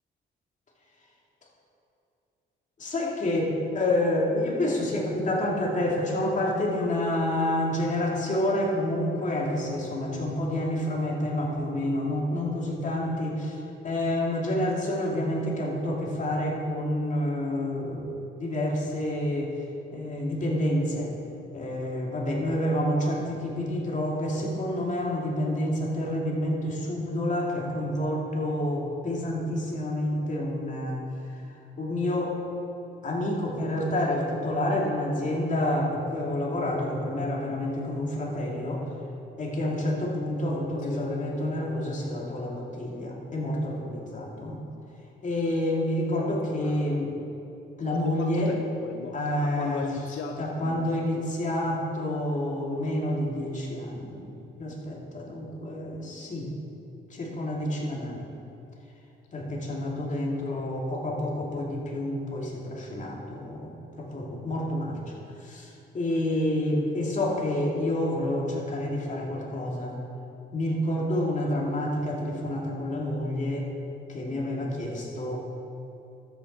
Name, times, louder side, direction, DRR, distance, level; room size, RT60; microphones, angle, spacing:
voice 1, 2.8-19.6 19.9-21.1 21.5-31.3 31.8-32.4 33.0-38.9 39.4-44.6 45.2-47.1 47.8-48.6 49.1-49.9 50.4-56.5 57.1-58.3 59.3-70.0 70.5-73.7 74.1-75.4, left 1 dB, 40° left, -2 dB, 2.5 m, -28 dB
voice 2, 47.9-51.2, left 6 dB, 85° left, 4 dB, 0.7 m, -38 dB
13.0 x 8.4 x 4.3 m, 2.9 s
cardioid pair, 90°, 20 cm